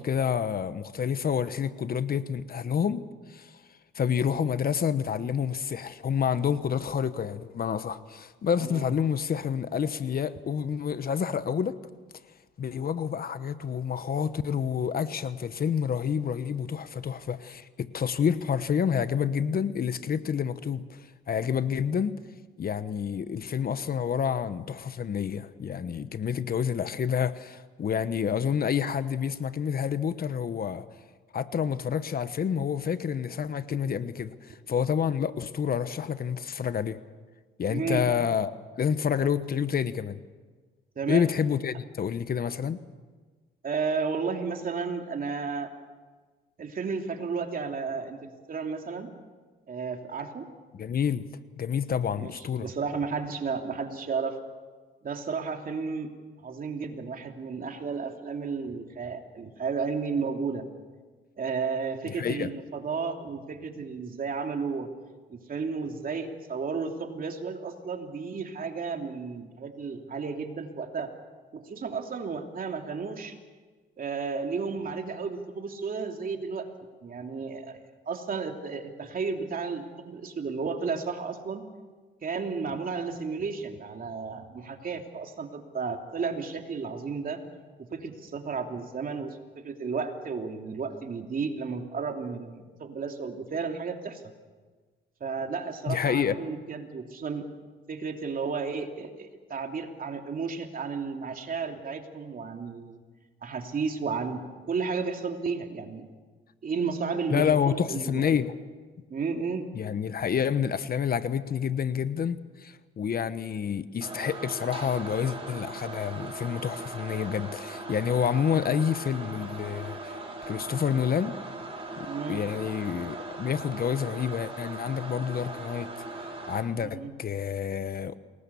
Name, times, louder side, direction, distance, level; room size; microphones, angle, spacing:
voice 1, 0.0-3.5 3.9-11.8 12.6-22.2 22.6-30.9 31.3-37.0 37.6-40.2 41.1-42.8 50.7-51.2 51.6-52.7 62.0-62.5 95.9-96.3 107.3-108.5 109.7-121.4 122.0-125.9 126.5-128.2, left 7 dB, 50° left, 1.1 m, -28 dB
voice 2, 8.6-8.9 37.7-38.2 41.0-41.3 43.6-45.7 46.6-49.1 49.7-50.5 52.1-54.4 55.0-56.1 56.4-60.7 61.4-64.9 65.3-71.1 71.5-73.4 74.0-76.7 77.0-81.7 82.2-87.4 87.8-94.3 95.2-97.5 97.9-103.0 103.4-106.1 106.6-108.4 109.1-109.7 122.0-122.4 126.8-127.1, right 5 dB, 45° right, 3.0 m, -33 dB
sound 1, 114.0-126.6, right 2 dB, 30° right, 5.7 m, -39 dB
28.5 x 20.5 x 7.1 m
cardioid pair, 90°, 20 cm